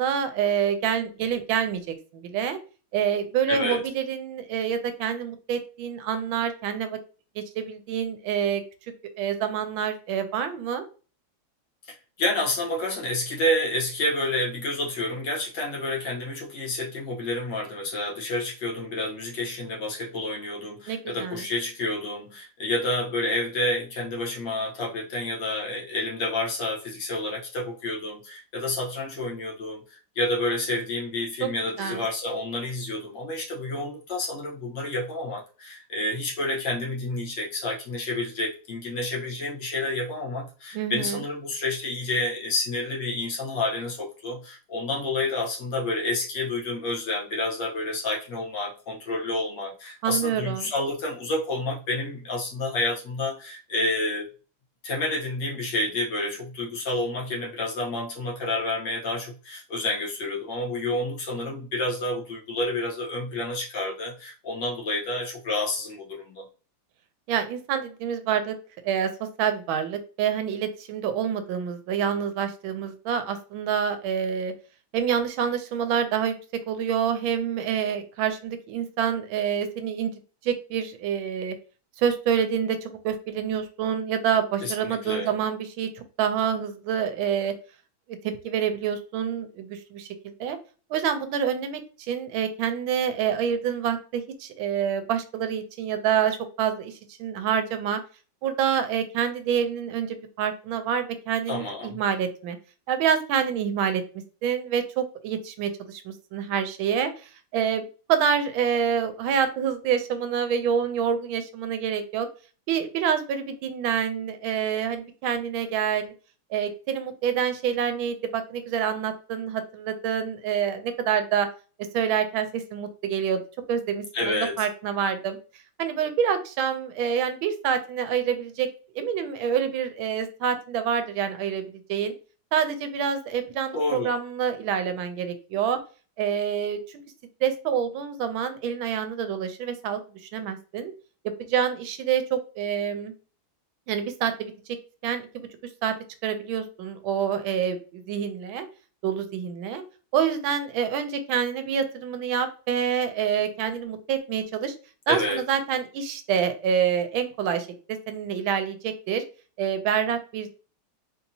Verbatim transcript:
da, eee, gel gelip gelmeyeceksin bile. Eee, böyle Evet. hobilerin, eee, ya da kendini mutlu ettiğin anlar, kendine vakit geçirebildiğin, eee, küçük, eee, zamanlar, eee, var mı? Yani, aslına bakarsan eskide eskiye böyle bir göz atıyorum. Gerçekten de böyle kendimi çok iyi hissettiğim hobilerim vardı mesela. Dışarı çıkıyordum, biraz müzik eşliğinde basketbol oynuyordum Ne ya da güzel. koşuya çıkıyordum ya da böyle evde kendi başıma tabletten ya da e elimde varsa fiziksel olarak kitap okuyordum ya da satranç oynuyordum ya da böyle sevdiğim bir film Çok ya da dizi güzel. varsa onları izliyordum ama, işte, bu yoğunluktan sanırım bunları yapamamak, eee, hiç böyle kendimi dinleyecek, sakinleşebilecek, dinginleşebileceğim bir şeyler yapamamak Hı beni hı. sanırım bu süreçte iyice, eee, sinirli bir insan hâline soktu. Ondan dolayı da aslında böyle eskiye duyduğum özlem, biraz daha böyle sakin olmak, kontrollü olmak, aslında Anlıyorum. duygusallıktan uzak olmak benim aslında hayatımda, eee, temel edindiğim bir şeydi. Böyle çok duygusal olmak yerine biraz daha mantığımla karar vermeye daha çok özen gösteriyordum ama bu yoğunluk sanırım biraz daha bu duyguları biraz daha ön plana çıkardı. Ondan dolayı da çok rahatsızım bu durumdan. Ya, insan dediğimiz varlık, eee, sosyal bir varlık ve, hani, iletişimde olmadığımızda, yalnızlaştığımızda aslında, eee, hem yanlış anlaşılmalar daha yüksek oluyor hem, eee, karşındaki insan, eee, seni incitecek bir, eee, söz söylediğinde çabuk öfkeleniyorsun ya da başaramadığın Kesinlikle. zaman bir şeyi çok daha hızlı, eee, eee, tepki verebiliyorsun, ııı, güçlü bir şekilde. O yüzden bunları önlemek için, eee, kendine, eee, ayırdığın vakti hiç, eee, başkaları için ya da çok fazla iş için harcama. Burada, eee, kendi değerinin önce bir farkına var ve kendini hiç Tamam. ihmal etme. Ya, biraz kendini ihmal etmişsin ve çok yetişmeye çalışmışsın her şeye. Eee, bu kadar, eee, hayatı hızlı yaşamana ve yoğun, yorgun yaşamana gerek yok. Bir biraz böyle bir dinlen, eee, hani, bir kendine gel. Eee, seni mutlu eden şeyler neydi? Bak ne güzel anlattın, hatırladın. Eee, ne kadar da, eee, söylerken sesin mutlu geliyordu. Çok özlemişsin, onun da Evet. farkına vardım. Hani, böyle bir akşam, eee, yani, bir saatini ayırabilecek, eminim, eee, öyle bir, eee, saatin de vardır, yani, ayırabileceğin. Sadece biraz, eee, planlı Doğru. programlı ilerlemen gerekiyor. Eee, çünkü stresli olduğun zaman elin ayağına da dolaşır ve sağlıklı düşünemezsin. Yapacağın işi de çok, emm, yani, bir saatte bitecekken iki buçuk üç saate çıkarabiliyorsun o, eee, zihinle, dolu zihinle. O yüzden, eee, önce kendine bir yatırımını yap ve, eee, kendini mutlu etmeye çalış. Daha sonra Evet. zaten iş de, eee, en kolay şekilde seninle ilerleyecektir. Eee, berrak bir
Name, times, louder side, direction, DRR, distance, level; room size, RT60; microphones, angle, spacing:
voice 1, 0.0-2.6 2.9-7.0 7.6-8.6 9.2-10.8 20.9-21.4 31.8-32.0 40.7-41.2 50.0-50.7 67.3-68.5 68.8-74.5 74.9-76.4 76.7-80.1 80.4-81.5 82.0-87.5 88.2-90.6 90.9-98.0 98.4-102.6 102.9-104.0 104.4-112.3 112.7-116.1 116.5-121.5 121.8-123.4 123.7-125.4 125.8-128.7 128.9-132.1 132.5-135.8 136.2-137.0 137.4-140.9 141.4-143.1 143.9-144.5 145.0-145.5 145.8-145.9 146.2-148.7 149.0-149.8 150.1-154.7 155.1-159.2 159.6-160.5, right 8 dB, 85° right, 9 dB, 1.4 m, -27 dB
voice 2, 3.5-3.8 11.8-54.3 54.8-66.5 84.6-85.3 101.5-102.0 124.1-124.6 133.7-134.1 155.1-155.4, left 2 dB, 65° left, -3 dB, 1.6 m, -29 dB
4.2 x 2.8 x 2.7 m, 0.36 s
omnidirectional pair, 2.2 m